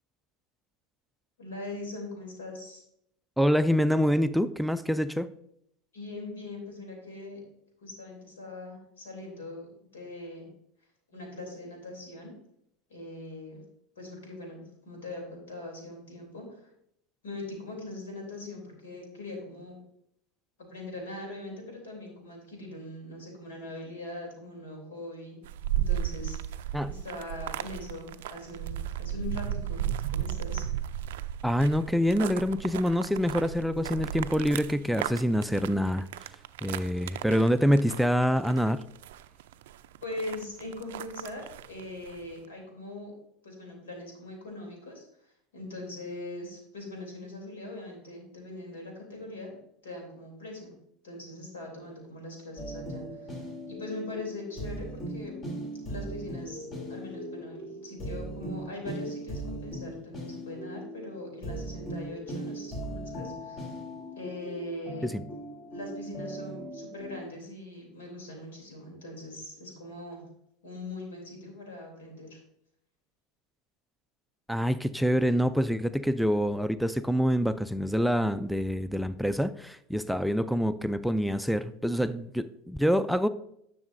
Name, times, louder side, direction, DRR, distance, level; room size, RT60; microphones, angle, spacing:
voice 1, 1.4-2.8 5.9-7.4 7.8-10.5 11.1-12.3 12.9-13.6 14.0-16.7 17.2-19.8 20.7-25.4 25.7-30.7 40.0-43.1 43.4-45.0 45.5-49.6 49.8-50.7 51.0-53.4 53.7-55.3 55.9-63.8 64.2-65.1 65.7-70.2 70.6-72.4, left 2 dB, 90° left, 1 dB, 2.9 m, -41 dB
voice 2, 3.4-5.3 26.7-26.9 31.4-36.1 36.6-38.8 74.5-83.3, equal, ahead, 11 dB, 0.3 m, -26 dB
sound 1, 25.4-42.3, right 11 dB, 75° right, 0.3 m, -35 dB
sound 2, 52.6-67.2, right 1 dB, 45° left, 3.0 m, -39 dB
10.5 x 6.1 x 2.6 m, 0.74 s
hypercardioid pair, 95°, 0 cm